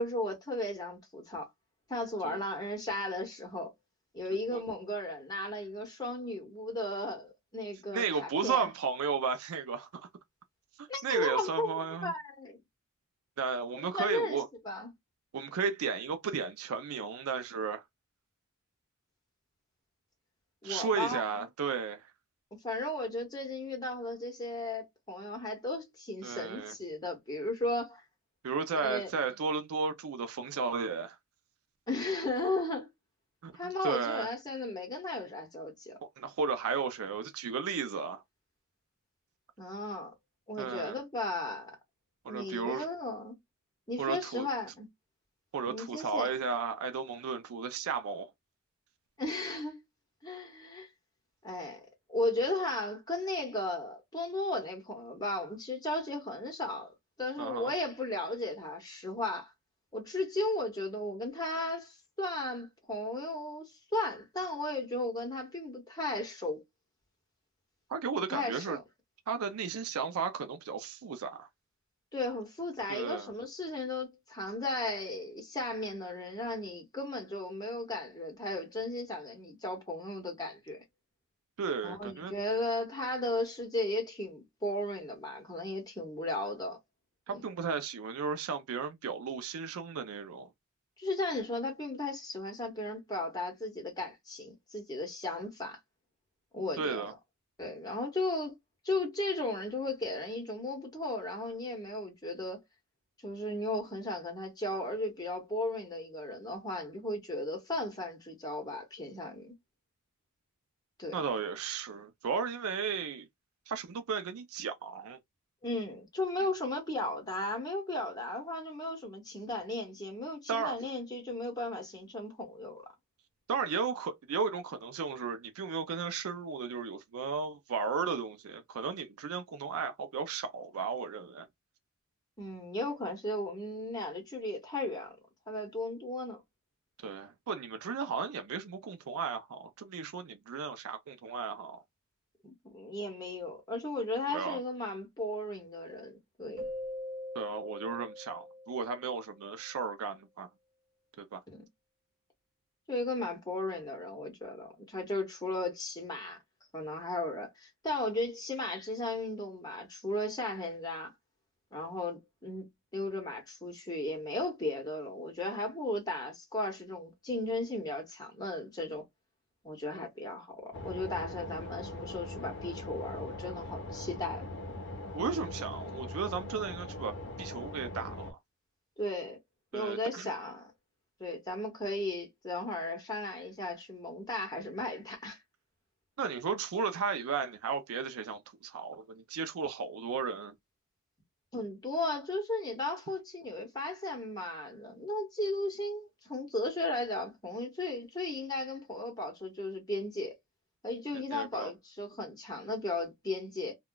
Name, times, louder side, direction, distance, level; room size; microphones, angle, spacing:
voice 1, 0.0-1.5 1.9-3.7 4.1-8.7 10.9-12.6 13.9-14.4 14.6-14.9 20.6-21.2 22.6-28.0 28.8-29.1 31.9-32.9 33.5-36.0 39.6-40.1 40.5-41.8 42.3-43.4 43.9-44.9 45.7-46.3 49.2-49.8 50.2-50.9 51.4-51.8 52.1-56.9 57.2-59.5 59.9-66.6 68.3-68.8 72.1-80.8 81.8-86.8 87.3-87.4 91.0-95.8 96.5-97.1 97.6-98.6 98.8-102.6 103.2-109.5 111.0-111.2 115.6-122.8 132.4-135.1 135.5-136.4 142.4-146.6 151.5-151.6 152.9-156.4 156.7-161.1 161.7-162.7 162.9-169.0 169.6-174.5 179.0-179.4 179.7-180.7 181.2-185.4 191.5-200.4 200.8-203.7, left 2 dB, 15° left, 1.0 m, -35 dB
voice 2, 7.9-10.1 10.8-12.1 13.4-14.5 15.3-17.8 20.6-22.0 26.2-26.7 28.4-31.2 33.4-33.5 33.8-34.3 36.2-38.2 40.6-40.9 42.2-42.9 44.0-44.5 45.5-48.3 57.4-57.7 67.9-68.8 69.3-71.5 72.9-73.3 81.6-82.3 87.3-90.5 96.8-97.1 111.1-113.2 113.7-115.2 120.5-120.8 123.5-131.5 137.0-141.8 144.3-144.6 147.4-150.5 151.2-151.4 175.1-177.1 177.4-178.4 179.7-180.3 186.2-190.5 201.1-201.7, right 5 dB, 80° right, 0.4 m, -34 dB
Keyboard (musical), 146.6-149.3, left 1 dB, 35° right, 0.6 m, -42 dB
sound 1, 170.7-178.3, left 2 dB, 55° left, 0.6 m, -41 dB
2.3 x 2.2 x 3.7 m
head